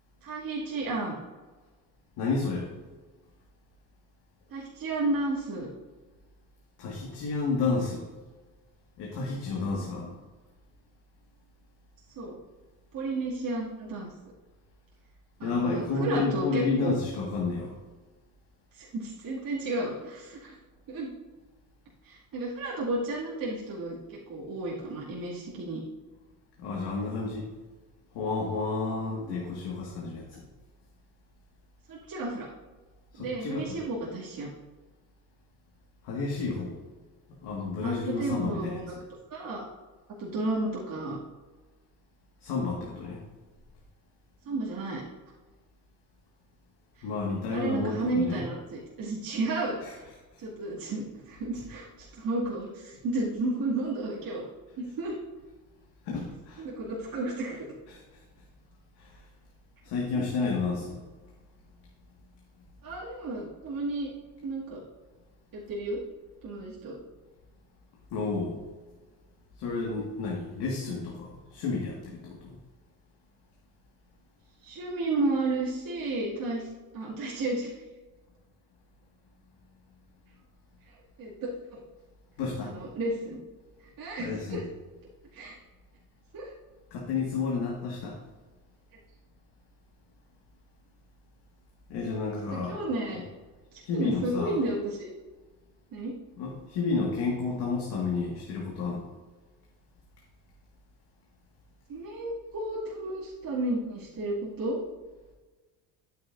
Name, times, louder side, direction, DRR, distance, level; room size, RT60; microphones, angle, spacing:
voice 1, 0.2-1.2 4.5-5.7 9.6-9.8 12.2-12.4 12.9-14.1 15.4-17.0 18.7-20.6 20.9-21.1 22.0-25.8 31.9-32.5 33.2-34.5 37.8-38.9 39.3-39.6 40.2-41.2 44.5-45.0 47.0-47.1 47.5-49.8 50.4-54.4 54.8-55.2 56.6-57.7 60.1-60.2 62.8-64.1 64.4-64.8 65.5-66.0 66.4-67.0 74.6-76.7 76.9-77.8 80.9-81.8 82.6-83.4 84.0-84.6 85.3-85.6 86.3-86.5 92.5-93.2 93.7-95.1 95.9-96.1 101.9-104.8, right 2 dB, 55° right, -6 dB, 2.5 m, -32 dB
voice 2, 2.2-2.7 6.8-8.1 9.0-10.2 15.4-17.7 26.6-27.5 28.1-30.5 33.1-33.8 36.0-36.7 37.4-38.8 42.4-43.3 47.0-48.4 49.8-50.0 50.3-50.4 56.0-56.7 57.9-58.2 59.0-59.3 59.8-61.0 68.1-68.6 69.6-72.6 82.4-82.8 84.2-84.6 86.9-88.2 91.9-92.8 93.8-94.6 96.4-99.0, left 4 dB, 70° left, -2 dB, 2.0 m, -31 dB
10.0 x 8.5 x 2.6 m, 1.3 s
supercardioid pair, 75°, 41 cm